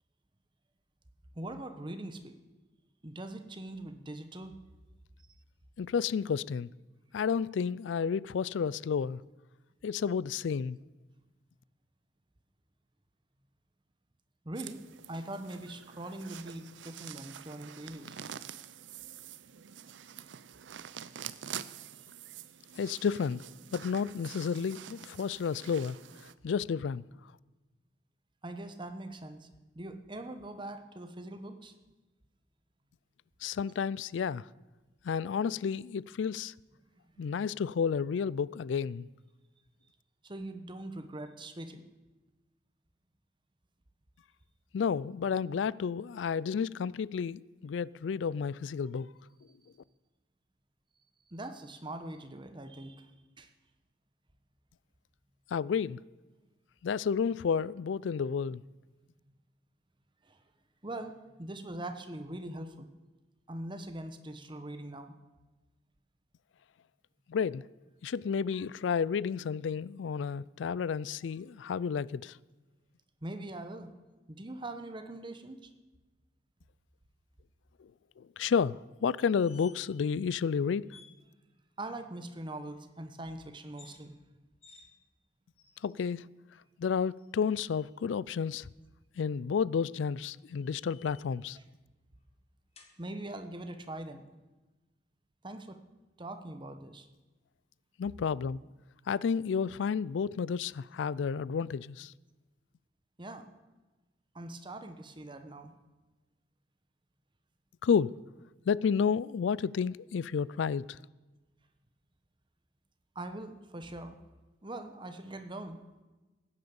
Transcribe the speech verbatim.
What about reading speed? Does it change with digital? Interesting question. I don't think I read faster or slower. It's about the same. Really? I thought maybe scrolling would be different than turning pages. It's different, but not necessarily faster or slower, just different. I guess that makes sense. Do you ever go back to the physical books? Sometimes, yeah. And honestly, it feels nice to hold a real book again. So you don't regret switching? No, but I'm glad to. I didn't completely get rid of my physical book. That's a smart way to do it, I think. Agreed. There's a room for both in the world. Well, this was actually really helpful. I'm less against digital reading now. Great. You should maybe try reading something on a tablet and see how you like it. Maybe I will. Do you have any recommendations? Sure. What kind of books do you usually read? I like mystery novels and science fiction mostly. Okay. There are tons of good options in both those genres in digital platforms. Maybe I'll give it a try then. Thanks for talking about this. No problem. I think you'll find both methods have their advantages. Yeah, I'm starting to see that now. Cool. Let me know what you think if you try it. I will for sure. Well, I should get going.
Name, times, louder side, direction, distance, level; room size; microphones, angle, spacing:
voice 1, 1.3-2.4 3.0-4.6 14.4-18.2 28.4-29.5 29.7-31.7 37.1-37.3 40.2-41.8 51.3-53.1 53.4-53.5 60.2-60.4 60.8-62.9 63.5-65.2 73.2-73.9 74.3-75.7 81.8-84.1 93.0-94.2 95.4-95.8 96.2-97.1 103.2-103.5 104.3-105.7 113.1-114.2 114.6-115.8, right 1 dB, 25° right, 1.1 m, -42 dB
voice 2, 5.8-6.7 7.1-9.2 9.8-10.8 22.8-23.4 23.7-26.0 26.4-27.0 33.4-34.4 35.0-36.5 37.2-39.1 44.7-49.1 55.5-56.0 56.8-58.6 67.3-67.6 68.0-72.4 78.2-80.9 85.8-86.3 86.8-88.7 89.2-91.6 98.0-98.6 99.1-102.1 107.8-108.1 108.7-111.0, left 6 dB, 90° left, 0.4 m, -31 dB
sound 1, 14.6-26.3, right 9 dB, 85° right, 0.6 m, -47 dB
sound 2, 79.1-80.0 80.3-80.4 80.9-81.1 83.6-84.0 84.6-84.9 85.6-86.1 87.1-87.9 89.8-91.4 92.7-93.0, left 5 dB, 35° left, 2.0 m, -59 dB
16.0 x 9.7 x 7.0 m
head